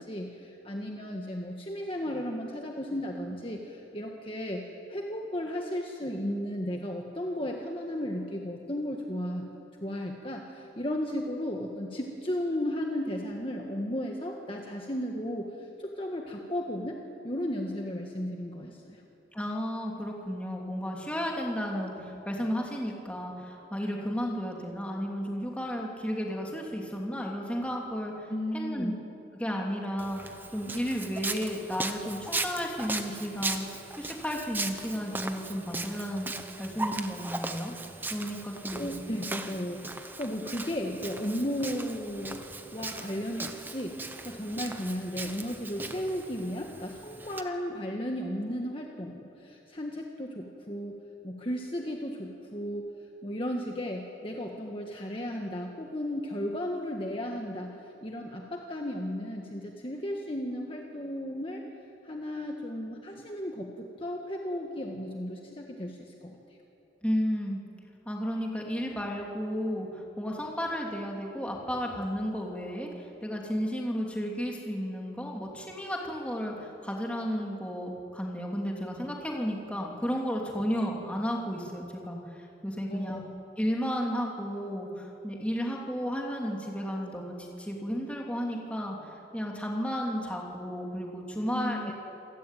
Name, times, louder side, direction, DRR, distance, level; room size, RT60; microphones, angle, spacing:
voice 1, 0.0-9.5 9.8-17.0 17.2-19.0 28.3-28.9 38.7-39.9 40.2-42.4 42.7-50.9 51.2-52.8 53.2-61.6 62.0-63.7 64.0-66.4 82.9-83.2 91.5-91.9, equal, 30° left, 1 dB, 1.6 m, -34 dB
voice 2, 19.3-28.9 29.3-33.7 34.0-36.3 36.6-37.7 38.1-38.9 67.0-67.6 68.0-83.2 83.6-91.9, equal, 5° left, -1 dB, 2.9 m, -33 dB
Walk footsteps, 30.0-47.4, right 2 dB, 10° right, 1.0 m, -38 dB
27.5 x 17.0 x 9.2 m, 3.0 s
head